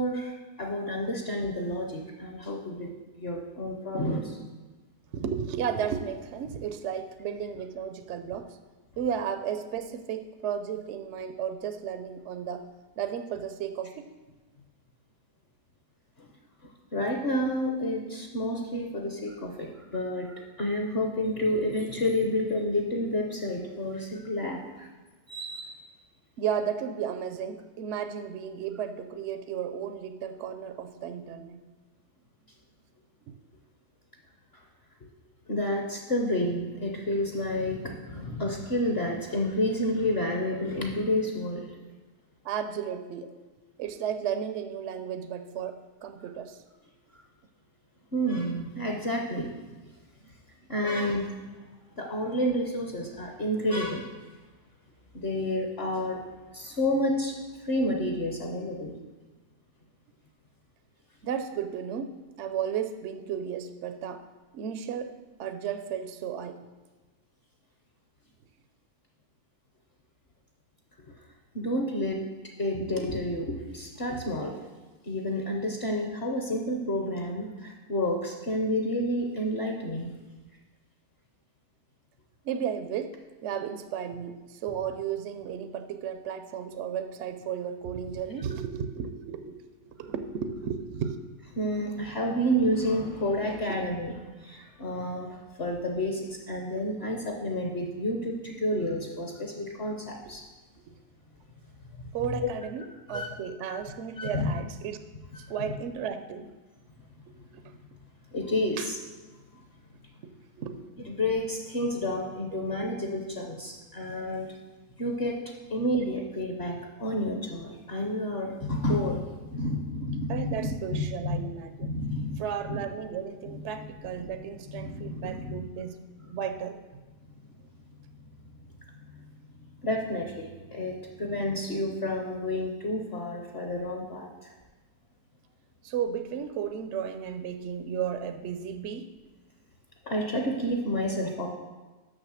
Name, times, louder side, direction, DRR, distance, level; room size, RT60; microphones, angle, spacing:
voice 1, 0.0-2.9 3.2-4.4 16.2-16.3 16.6-24.9 25.3-25.7 35.5-41.7 48.1-49.5 50.7-51.5 51.9-54.1 55.1-56.2 56.5-58.9 71.5-72.2 72.6-74.6 75.0-80.1 91.6-94.1 94.4-100.4 101.9-102.4 103.1-103.3 103.7-103.8 104.2-104.5 105.4-105.5 108.3-109.0 109.5-109.6 111.0-114.5 115.0-115.4 115.7-121.4 121.8-122.8 123.5-123.7 124.7-125.6 129.8-134.5 140.1-141.5, left 1 dB, 45° left, 2 dB, 0.9 m, -30 dB
voice 2, 5.1-8.6 9.0-12.7 13.0-14.1 26.4-31.6 33.3-33.4 42.4-43.3 43.8-46.6 61.2-64.2 64.5-65.1 65.4-66.6 82.4-91.2 93.7-93.8 97.1-97.2 100.9-101.0 102.1-105.0 105.5-106.5 107.5-107.6 108.8-108.9 110.2-110.8 111.0-111.2 114.0-114.1 115.8-115.9 120.3-121.9 122.4-126.0 126.3-126.8 135.8-139.1, right 8 dB, 70° right, 9 dB, 0.7 m, -34 dB
6.5 x 6.3 x 6.3 m, 1.2 s
omnidirectional pair, 1.8 m